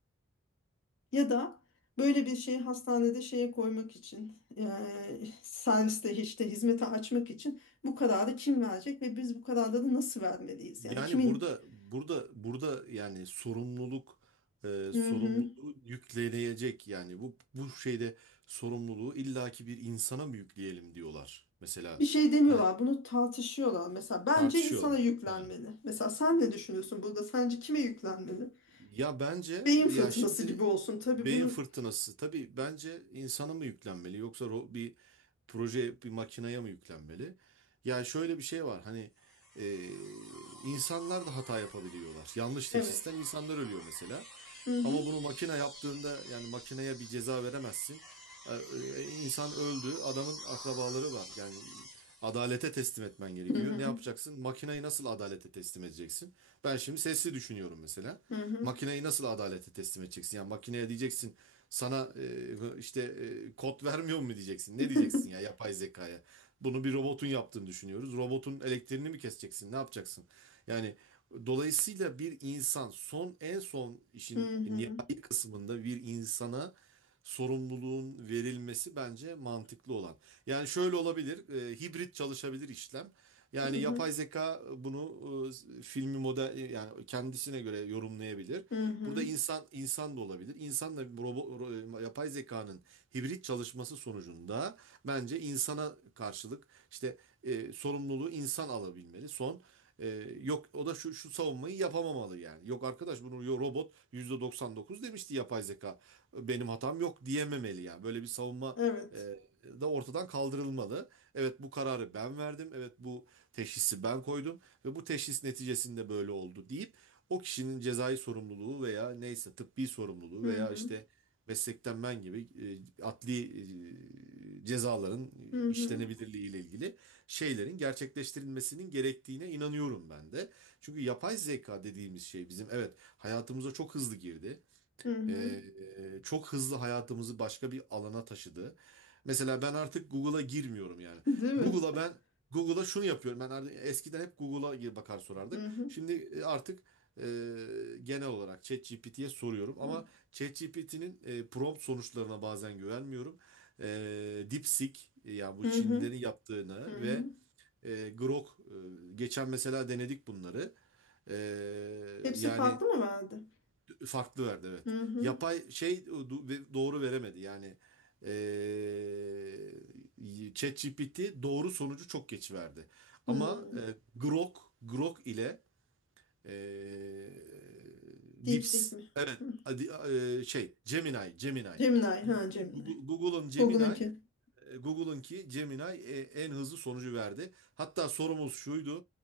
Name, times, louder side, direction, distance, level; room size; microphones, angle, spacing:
voice 1, 1.1-1.6 2.0-11.4 14.9-15.5 22.0-28.5 29.6-31.5 42.7-43.0 44.7-45.0 53.5-54.0 58.3-58.7 64.8-65.3 74.3-75.0 83.6-84.0 88.7-89.3 108.8-109.1 120.4-120.9 125.5-126.0 135.0-135.6 141.3-141.8 145.5-145.9 149.8-150.0 155.6-156.1 156.9-157.3 162.2-163.5 164.9-165.4 173.3-173.7 178.4-179.0 179.4-179.5 181.8-182.9 183.6-184.2, left 2 dB, 65° left, 0.7 m, -31 dB
voice 2, 10.8-14.0 14.6-22.0 22.5-22.7 24.4-24.9 25.3-25.5 28.8-30.6 31.2-34.9 35.5-37.3 37.8-39.1 39.6-48.0 48.5-58.2 58.6-74.9 75.2-76.7 77.3-88.6 89.0-108.8 109.1-121.0 121.5-134.6 135.0-141.2 141.6-142.2 142.5-146.8 147.2-157.3 157.8-160.7 161.3-162.8 164.0-164.8 165.2-167.7 168.2-175.6 176.4-178.9 179.2-181.8 182.2-182.3 182.7-184.0 184.6-189.0, right 4 dB, 65° right, 0.4 m, -38 dB
sound 1, 39.3-53.3 54.7-54.8, left 1 dB, ahead, 0.7 m, -50 dB
2.8 x 2.2 x 2.2 m
head